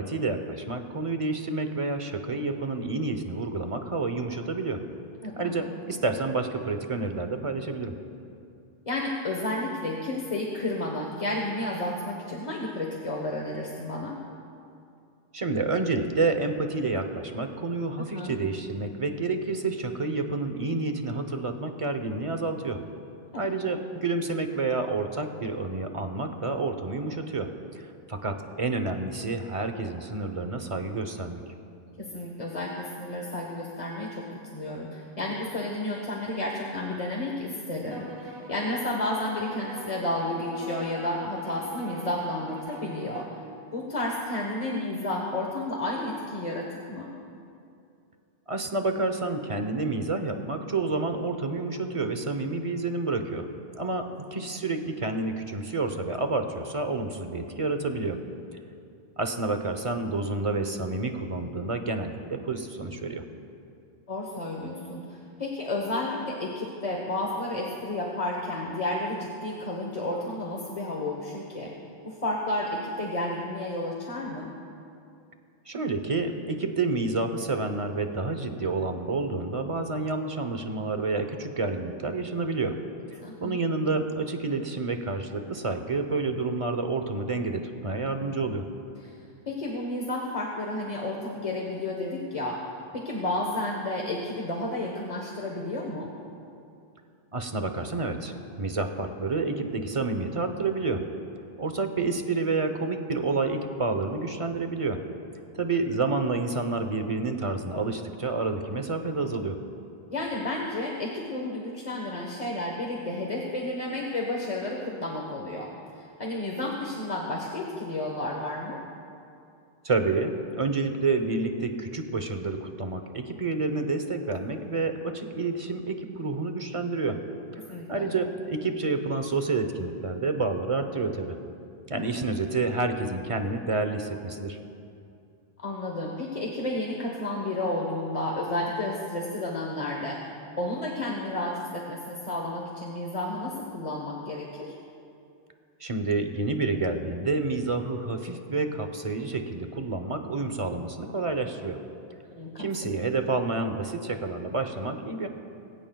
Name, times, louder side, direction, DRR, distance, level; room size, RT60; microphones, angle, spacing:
voice 1, 0.0-4.8 5.4-7.9 15.3-22.8 23.3-31.4 48.5-53.5 53.7-58.2 59.2-63.2 75.7-82.8 83.1-88.7 97.3-101.0 101.6-105.0 105.6-109.6 119.8-127.2 127.9-131.4 131.9-134.6 145.8-151.8 152.6-155.3, right 3 dB, 35° right, 7 dB, 0.9 m, -29 dB
voice 2, 5.2-5.7 8.9-14.2 18.1-18.4 23.3-23.4 32.0-43.4 43.7-47.1 58.1-58.2 64.1-71.7 72.0-74.5 83.2-83.6 88.2-88.4 89.0-89.2 89.5-92.6 92.9-96.1 110.1-118.8 127.6-128.1 131.9-132.1 135.6-144.7 152.3-152.9, left 1 dB, 35° left, -1 dB, 1.2 m, -32 dB
sound 1, 37.9-43.4, right 1 dB, 65° right, 1.4 m, -43 dB
21.5 x 17.0 x 2.3 m, 2.6 s
omnidirectional pair, 1.0 m